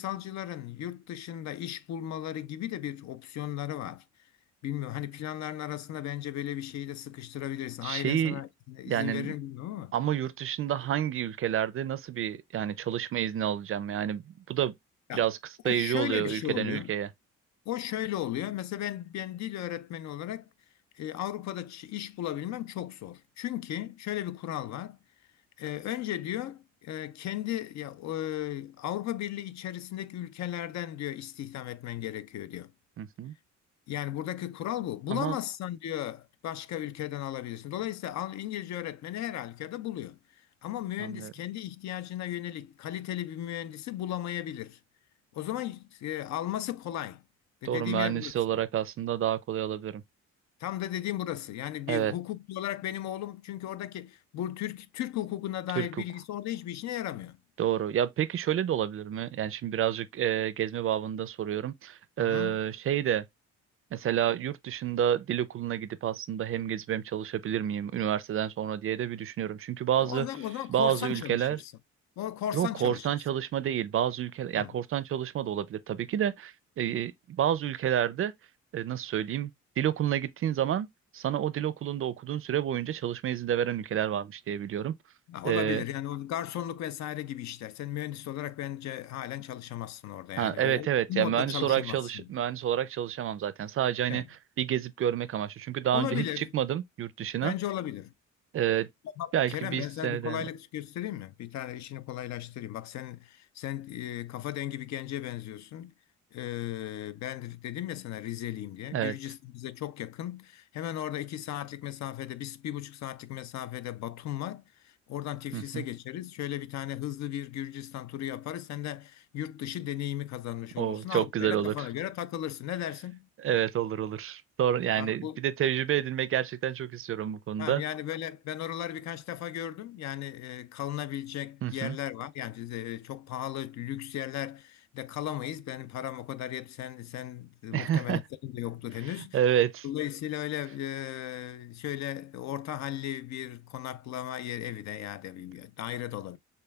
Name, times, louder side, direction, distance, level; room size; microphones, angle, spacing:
voice 1, 0.0-4.0 4.6-9.9 15.1-15.3 15.6-16.9 17.7-20.5 20.9-25.0 25.6-32.7 33.9-40.2 40.6-44.8 45.3-47.2 47.6-48.6 50.6-57.4 62.2-62.6 70.0-71.7 72.2-73.1 74.6-74.7 85.3-92.2 94.1-94.3 95.9-96.5 97.4-98.1 99.2-105.9 106.3-123.3 125.0-125.4 127.6-139.4 139.8-146.4, left 12 dB, 65° left, 0.4 m, -36 dB
voice 2, 7.8-8.4 8.9-9.3 9.9-14.7 15.1-15.4 15.6-17.1 33.0-33.3 35.1-35.4 41.0-41.3 47.6-50.0 51.9-52.1 55.8-55.9 57.6-63.3 63.9-70.3 70.7-71.6 72.5-78.3 78.7-79.5 79.8-80.9 81.1-84.9 85.4-85.8 90.4-94.2 94.6-97.5 98.5-98.9 99.3-100.5 108.9-109.1 115.5-115.8 120.8-121.7 123.4-127.8 131.6-132.0 137.7-138.2 139.3-139.9, right 10 dB, 45° right, 0.4 m, -29 dB
6.6 x 2.3 x 2.2 m
cardioid pair, 90°, 30 cm